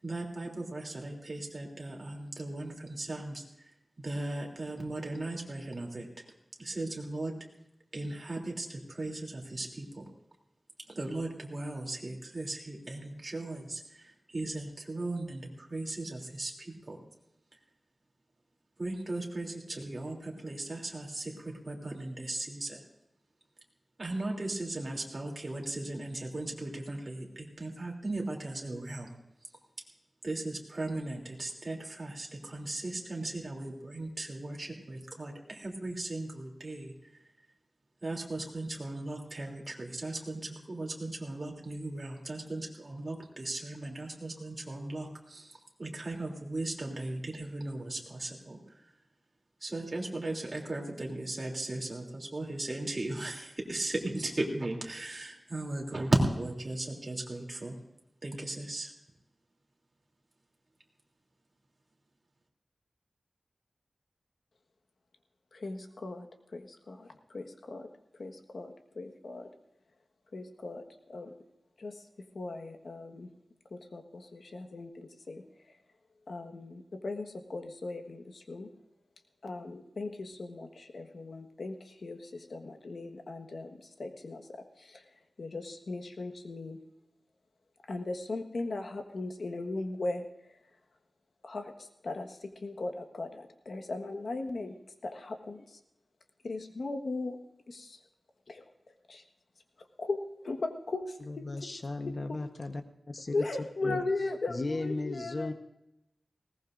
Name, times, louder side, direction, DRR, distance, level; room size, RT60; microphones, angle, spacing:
voice 1, 0.0-3.7 4.0-6.2 6.6-7.3 7.9-10.1 10.9-17.0 18.8-22.8 24.0-29.1 29.4-29.5 30.2-37.3 38.0-48.9 49.6-57.7 58.2-58.9, right 2 dB, 40° right, 0 dB, 3.1 m, -37 dB
voice 2, 65.5-69.5 70.3-71.3 71.8-73.3 73.7-75.7 76.3-78.7 79.4-85.1 85.4-86.8 87.9-90.6 91.4-94.8 95.0-95.8 96.4-97.4 97.7-98.0 98.5-98.6 99.1-99.2 99.8-101.7 102.0-102.4 103.3-105.5, left 2 dB, 75° left, 5 dB, 1.4 m, -38 dB
voice 3, 101.3-102.8 103.1-103.4 103.8-104.0 104.5-105.5, left 2 dB, 45° left, 7 dB, 1.1 m, -35 dB
20.0 x 18.0 x 2.6 m, 0.86 s
wide cardioid pair, 90°, 0 cm